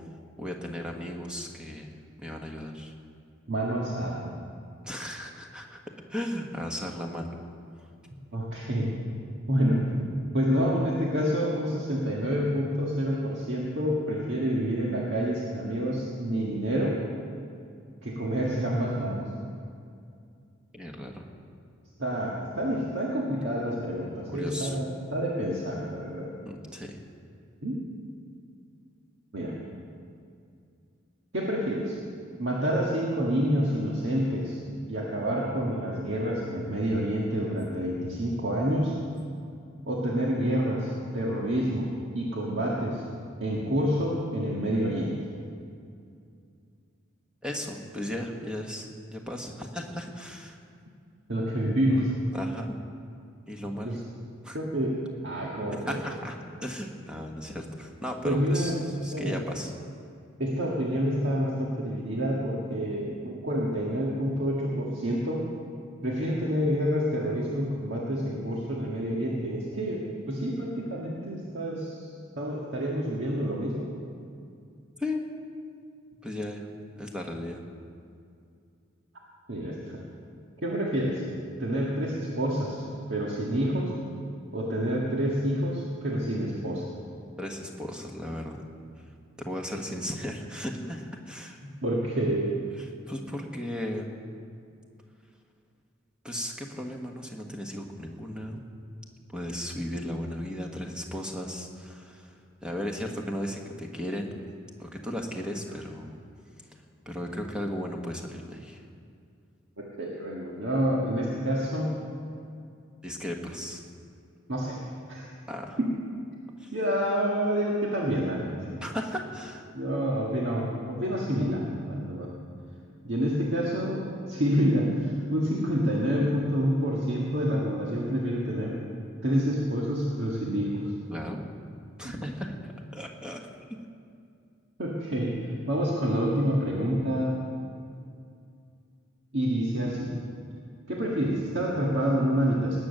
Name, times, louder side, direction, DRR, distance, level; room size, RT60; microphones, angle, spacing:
voice 1, 0.4-2.9 4.8-5.8 6.1-7.4 20.7-21.3 24.3-24.8 26.4-27.0 47.4-50.6 52.3-52.8 53.5-54.0 54.4-54.6 55.9-59.7 75.0-75.2 76.2-76.7 76.9-77.6 87.4-88.6 89.4-91.6 92.8-94.1 96.2-98.6 99.3-104.3 104.8-106.2 106.7-108.8 113.0-113.8 115.5-115.8 116.6-116.7 118.8-119.6 131.1-131.5 132.0-133.4, left 1 dB, 5° right, 1 dB, 1.3 m, -36 dB
voice 2, 3.5-4.2 8.3-8.9 9.5-17.0 18.0-19.3 22.0-26.3 27.6-27.8 29.3-29.6 31.3-32.0 32.4-34.6 34.9-39.0 39.9-41.9 42.1-43.0 43.4-45.2 51.3-52.2 53.8-54.0 54.5-55.0 55.2-56.1 58.2-58.8 59.1-59.4 60.4-65.5 66.0-72.1 72.4-74.0 79.5-80.0 80.6-81.2 81.6-82.8 83.1-84.0 84.5-86.9 91.8-92.5 109.8-112.0 114.5-114.8 115.1-115.3 115.8-115.9 116.7-118.8 119.7-122.3 123.0-128.8 129.2-130.9 132.0-132.1 134.8-137.4 139.3-140.1 140.9-142.8, equal, 60° right, -3 dB, 1.7 m, -28 dB
19.5 x 9.0 x 6.7 m, 2.4 s
head